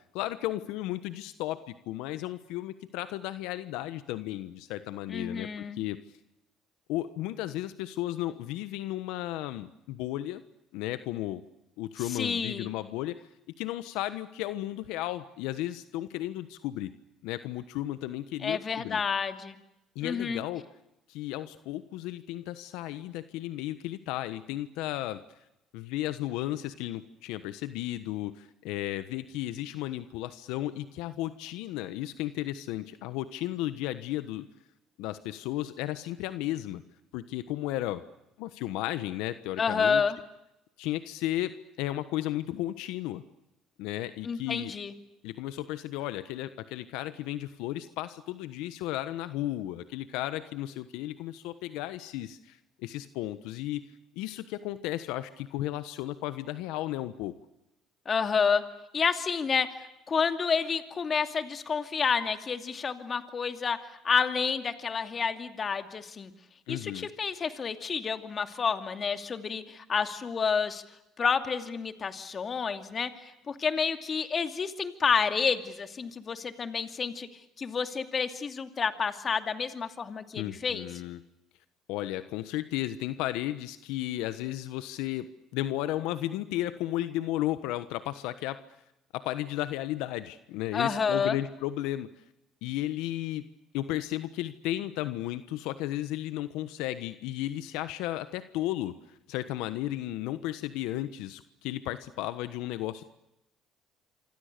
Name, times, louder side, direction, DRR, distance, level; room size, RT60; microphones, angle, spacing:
voice 1, 0.1-1.6 1.9-6.0 6.9-10.4 10.7-11.4 11.8-13.2 13.6-16.9 17.2-19.0 19.9-20.6 21.1-25.2 25.7-34.5 35.0-36.8 37.1-38.0 38.4-40.0 40.8-43.2 43.8-44.7 45.2-53.8 54.2-57.3 66.7-67.1 80.3-81.2 81.9-85.3 85.5-88.6 89.1-92.1 92.6-93.5 93.7-98.9 99.3-103.0, left 14 dB, 80° left, 12 dB, 1.2 m, -34 dB
voice 2, 5.1-5.8 12.1-12.7 18.4-19.6 20.0-20.4 39.6-40.2 44.2-44.9 58.1-58.6 58.9-66.3 66.7-70.8 71.2-77.3 77.6-80.9 90.7-91.4, left 6 dB, 35° left, 8 dB, 2.6 m, -29 dB
26.5 x 26.0 x 6.8 m, 0.89 s
supercardioid pair, 90°, 0 cm